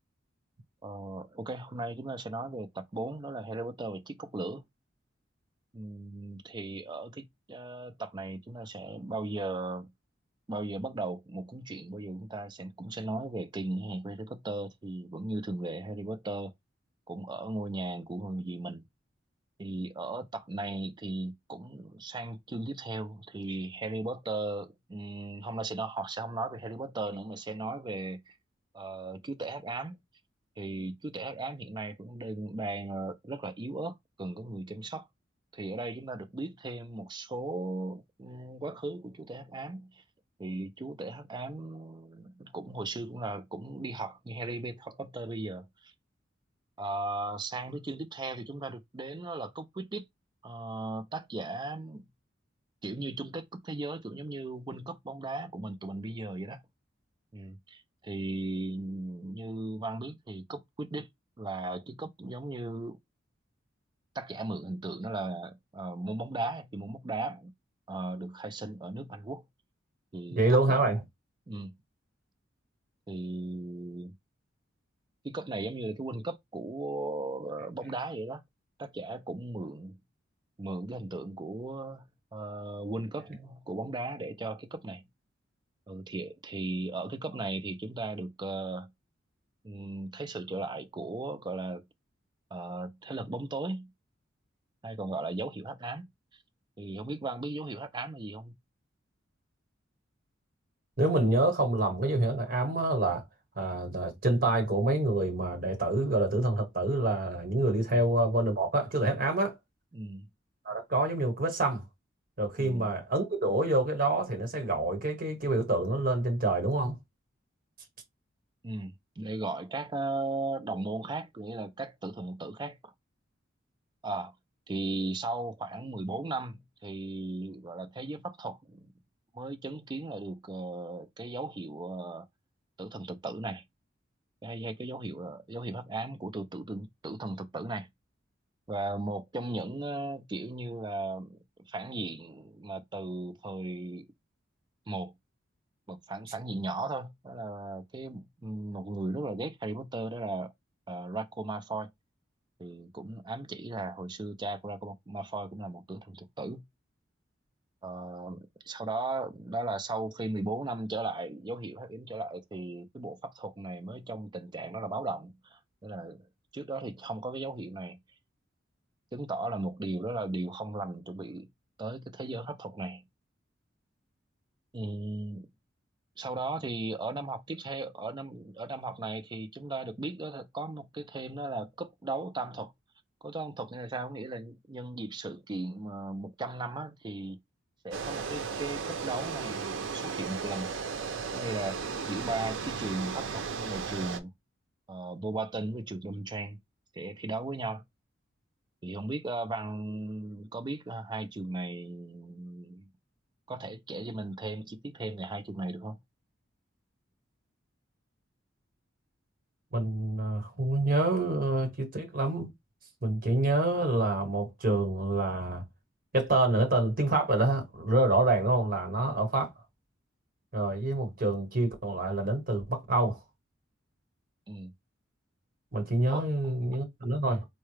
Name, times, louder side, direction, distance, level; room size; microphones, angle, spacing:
voice 1, 0.8-4.6 5.7-9.9 10.5-16.5 17.1-18.8 19.6-28.4 28.7-30.0 30.6-35.1 35.5-40.0 40.4-45.9 46.8-50.0 50.4-52.0 52.8-56.6 57.3-61.1 61.4-63.0 64.1-67.5 67.9-69.4 70.1-71.0 71.5-71.7 73.1-74.1 75.2-78.4 78.8-80.0 80.6-82.0 82.3-85.0 85.9-88.9 89.6-91.8 92.5-93.9 94.8-96.1 96.8-98.5 109.9-110.3 112.6-112.9 118.6-122.9 124.0-124.3 124.7-128.9 129.3-132.3 132.8-133.6 134.4-137.9 138.7-141.4 141.7-144.1 144.9-145.1 145.9-150.5 150.9-151.9 152.6-156.6 157.8-166.3 166.5-168.0 169.1-171.5 171.8-173.0 174.7-175.5 176.2-182.7 183.2-187.4 187.8-190.7 191.3-194.3 194.9-196.6 196.9-197.8 198.8-202.9 203.5-206.0 224.5-224.7 226.1-226.2, right 2 dB, 25° right, 0.4 m, -37 dB
voice 2, 70.4-71.0 101.0-103.2 103.6-109.6 110.6-111.8 112.4-117.0 209.7-212.5 213.0-215.6 216.1-219.5 220.5-223.2 225.7-227.4, right 2 dB, 50° right, 1.2 m, -27 dB
sound 1, 187.9-194.2, right 5 dB, 85° right, 0.5 m, -35 dB
4.6 x 2.2 x 3.2 m
head